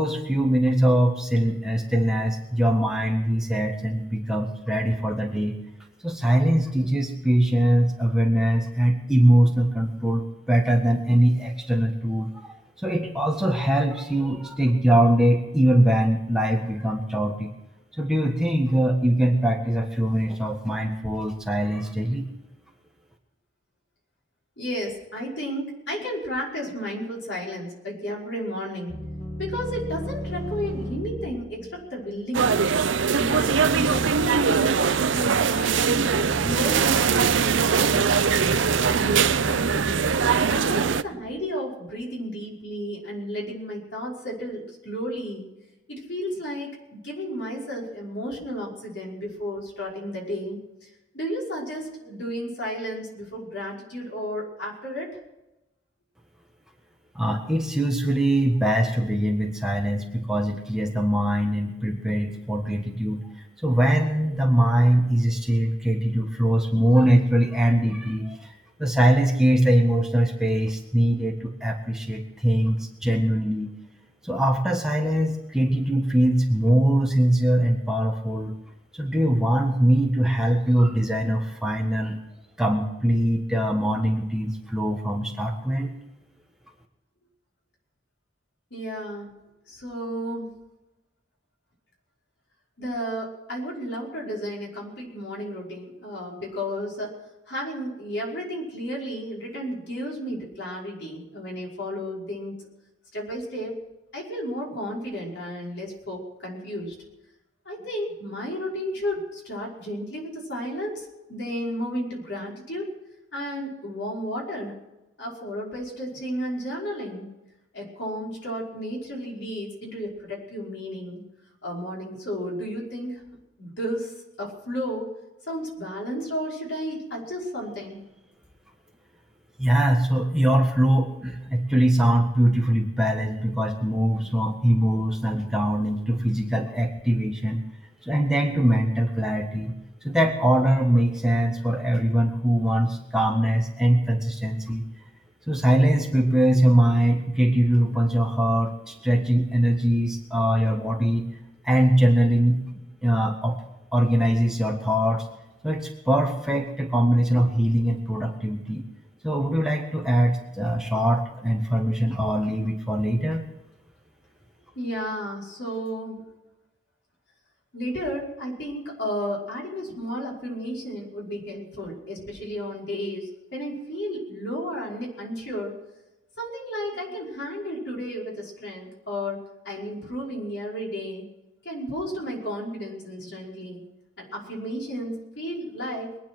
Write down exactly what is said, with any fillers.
Those few minutes of still, uh, stillness, your mind resets and becomes ready for the day. So silence teaches patience, awareness, and emotional control better than any external tool. So it also helps you stay grounded even when life becomes chaotic. So do you think uh, you can practice a few minutes of mindful silence daily? Yes, I think I can practice mindful silence uh, every morning because it doesn't require anything except the willingness. I like the idea of breathing deeply and letting my thoughts settle slowly. It feels like giving myself emotional oxygen before starting the day. Do you suggest doing silence before gratitude or after it? Uh, it's usually best to begin with silence because it clears the mind and prepares it for gratitude. So when the mind is still, gratitude flows more naturally and deeply. The silence creates the emotional space needed to appreciate things genuinely. So after silence, gratitude feels more sincere and powerful. So do you want me to help you design a final, complete uh, morning routines flow from start to end? Yeah. So the I would love to design a complete morning routine uh, because uh, having everything clearly written gives me the clarity. When I follow things step by step, I feel more confident and less fo- confused. I think my routine should start gently with the silence, then move into gratitude and warm water, uh, followed by stretching and journaling. A calm start naturally leads into a productive meaning uh, morning. So, do you think this a flow sounds balanced, or should I adjust something? Yeah, so your flow actually sounds beautifully balanced because it moves from emotional grounding to physical activation, so and then to mental clarity. So that order makes sense for everyone who wants calmness and consistency. So silence prepares your mind, gratitude opens your heart, stretching energies uh, your body, and journaling uh, op- organizes your thoughts. So it's perfect combination of healing and productivity. So would you like to add uh, short information or leave it for later? Yeah, so later, I think uh, adding a small affirmation would be helpful, especially on days when I feel low or un- unsure. Something like I can handle today with a strength or I'm improving every day can boost my confidence instantly. And affirmations feel like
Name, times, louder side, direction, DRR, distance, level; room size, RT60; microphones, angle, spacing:
voice 1, 0.0-5.6 6.0-12.3 12.8-17.5 18.0-22.3 57.1-63.3 63.6-68.5 68.8-73.7 74.2-78.6 78.9-82.2 82.6-85.9 129.6-137.6 138.0-139.7 140.0-144.8 145.5-151.2 151.6-153.6 153.9-155.2 155.6-158.8 159.2-163.4, right 1 dB, 5° right, 1 dB, 1.5 m, -22 dB
voice 2, 24.6-29.0 29.4-32.7 33.1-45.5 45.9-50.9 51.1-55.1 88.7-89.3 89.7-90.5 92.8-97.2 97.5-102.7 103.1-103.8 104.1-107.0 107.7-112.9 113.3-114.8 115.2-117.3 117.7-121.2 121.6-123.2 123.6-125.1 125.5-128.0 164.8-166.2 167.7-175.8 176.4-181.3 181.6-183.9 184.2-186.1, equal, 70° left, -3 dB, 5.3 m, -33 dB
sound 1, 28.9-41.4, equal, 40° left, 5.8 m, -35 dB
sound 2, 32.3-41.0, right 6 dB, 85° right, 0.6 m, -22 dB
23.0 x 9.8 x 6.2 m, 0.96 s
head